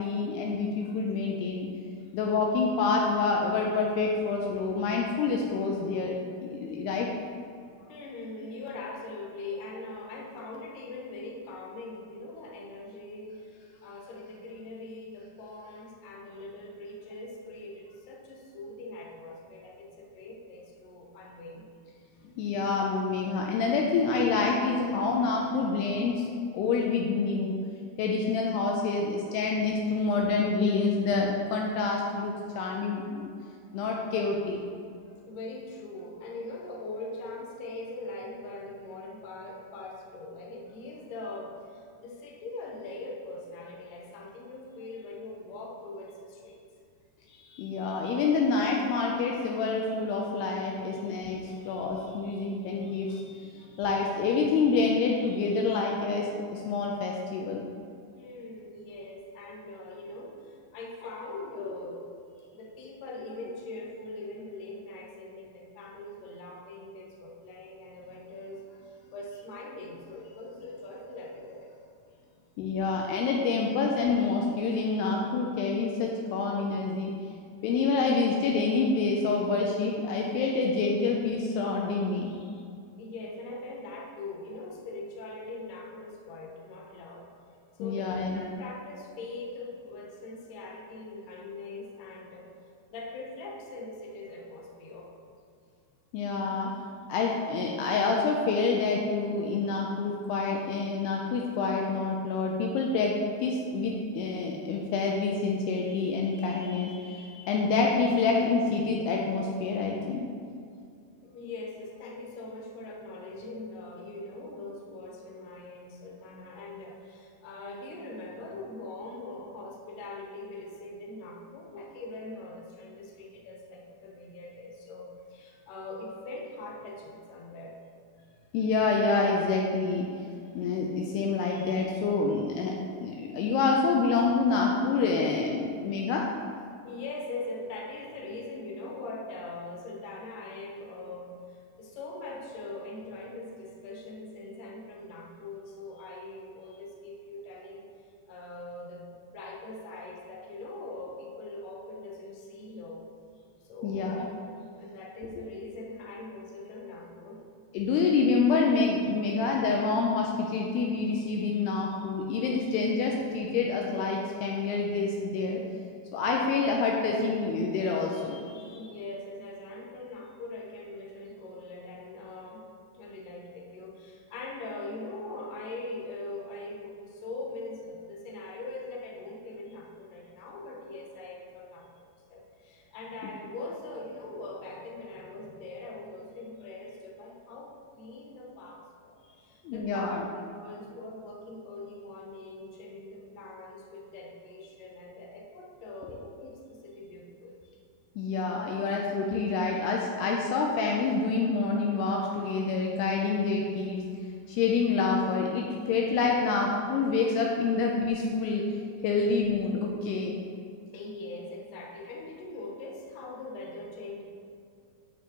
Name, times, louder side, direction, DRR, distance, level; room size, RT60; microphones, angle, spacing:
voice 1, 0.0-1.7 2.1-6.2 6.4-7.1 22.4-26.2 26.5-27.6 28.0-33.3 33.7-34.6 47.3-53.5 53.8-57.6 72.6-77.1 77.6-82.4 87.8-88.4 96.1-96.7 97.1-110.3 128.5-130.3 130.5-132.8 133.0-136.2 153.8-154.3 157.7-165.6 166.1-168.8 189.6-190.3 198.2-204.0 204.5-208.7 209.0-210.4, left 4 dB, 90° left, 0 dB, 2.3 m, -27 dB
voice 2, 7.6-21.7 29.3-29.4 35.2-46.6 51.5-51.7 52.8-53.2 53.6-53.7 58.1-62.1 62.5-72.4 83.0-92.5 92.9-95.1 111.2-127.7 136.8-147.9 148.3-149.1 149.3-153.0 153.6-154.3 154.6-157.5 168.7-197.6 210.9-214.2, left 2 dB, 75° left, -2 dB, 2.0 m, -42 dB
9.1 x 8.9 x 3.0 m, 2.3 s
omnidirectional pair, 5.5 m